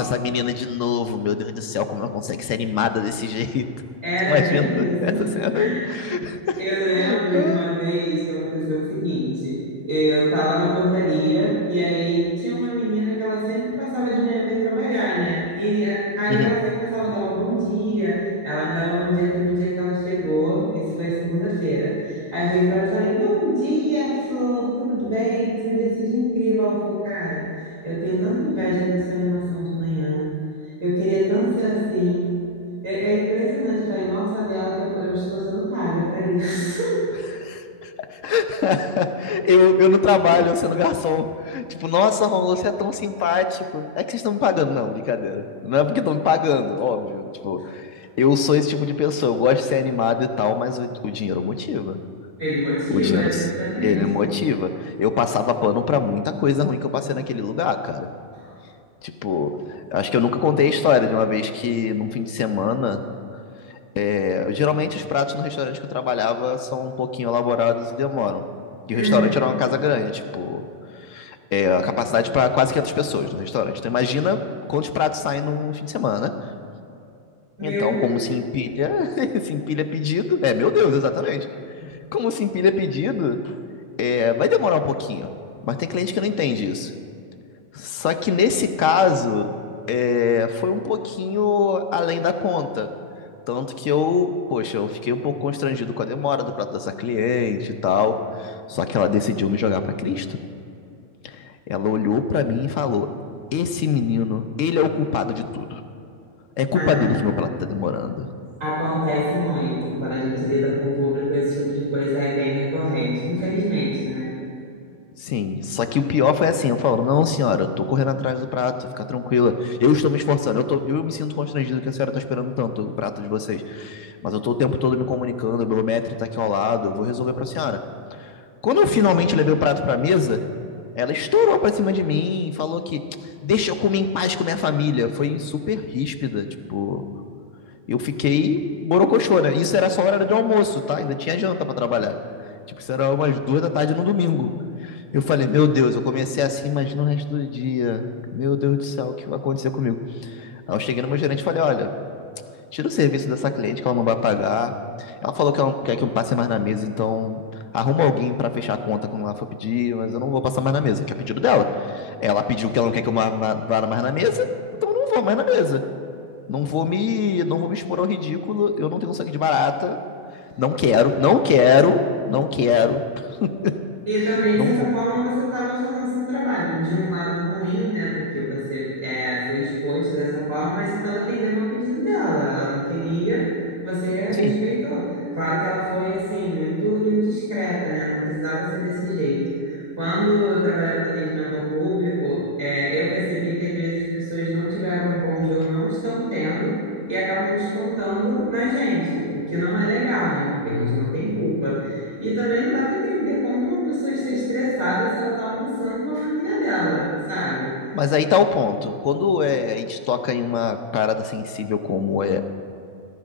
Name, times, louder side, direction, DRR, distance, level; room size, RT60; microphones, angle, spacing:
voice 1, 0.0-3.7 4.3-6.6 6.9-7.7 16.3-16.5 37.4-47.9 48.2-52.0 52.9-53.2 53.8-58.1 59.0-63.0 63.9-68.5 68.9-70.7 71.1-76.5 77.6-81.5 82.1-83.6 84.0-85.3 85.6-86.9 87.7-89.6 89.9-92.9 93.5-100.4 101.2-103.1 103.5-105.8 106.6-108.3 115.2-127.8 128.2-128.3 128.6-130.4 131.0-133.0 133.4-137.0 137.9-142.2 142.7-144.5 144.8-151.9 152.7-157.4 157.7-164.5 164.8-165.8 166.5-170.0 170.6-173.9 174.3-174.8 184.3-184.5 207.9-212.4, left 7 dB, 85° left, 9 dB, 1.1 m, -22 dB
voice 2, 4.0-5.3 5.5-6.2 6.6-30.3 30.6-32.3 32.8-37.1 40.2-40.4 52.4-54.0 68.9-69.3 77.6-78.3 106.7-107.3 108.6-114.3 174.1-196.8 197.1-208.0, equal, 60° right, -9 dB, 3.2 m, -23 dB
18.0 x 14.0 x 2.5 m, 2.6 s
omnidirectional pair, 1.3 m